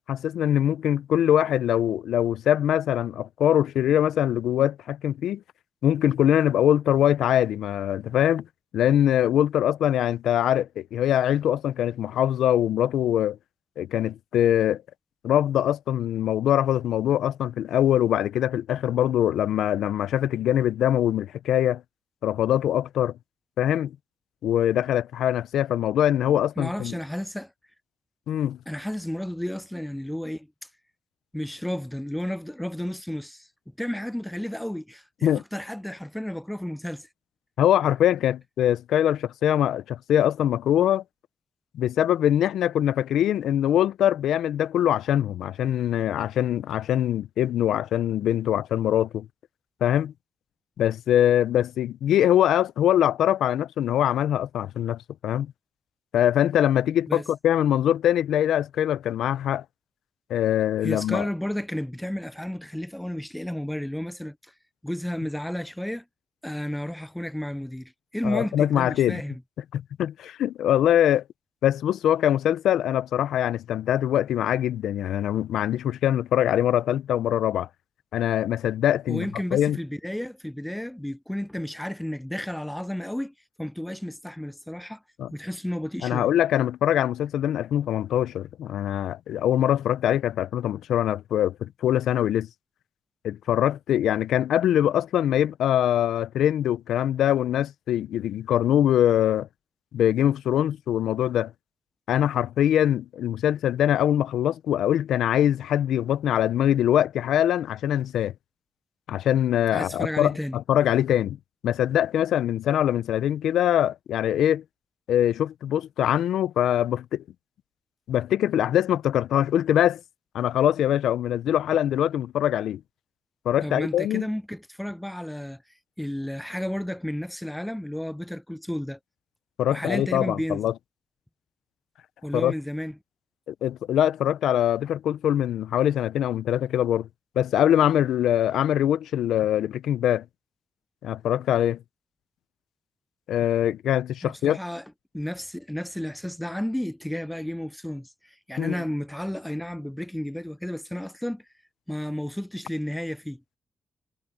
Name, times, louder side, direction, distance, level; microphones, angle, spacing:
voice 1, 0.1-5.4 5.8-8.4 8.7-13.4 13.8-14.8 15.2-21.8 22.2-23.1 23.6-23.9 24.4-27.0 28.3-28.6 35.2-35.4 37.6-41.0 41.7-49.3 49.8-50.1 50.8-55.5 56.1-59.6 60.3-61.3 68.2-69.2 69.7-71.2 71.6-77.7 78.1-79.8 85.2-85.3 86.0-92.5 93.2-99.5 99.9-101.5 102.1-108.3 109.1-111.4 111.6-114.6 115.1-117.2 118.1-120.0 120.3-122.8 123.5-124.3 129.6-130.7 132.3-132.5 133.5-137.1 137.4-140.2 141.0-141.8 143.3-144.6 148.6-148.8, left 11 dB, 90° left, 0.5 m, -23 dB
voice 2, 26.6-27.5 28.7-30.5 31.3-37.1 57.1-57.3 60.8-64.4 64.8-66.0 66.4-69.4 79.1-85.0 85.3-86.3 109.7-110.6 123.6-125.6 126.0-129.0 129.7-130.7 132.2-132.9 144.2-144.8 145.1-151.4 151.9-153.4, left 1 dB, 5° left, 0.7 m, -32 dB
supercardioid pair, 50°, 0 cm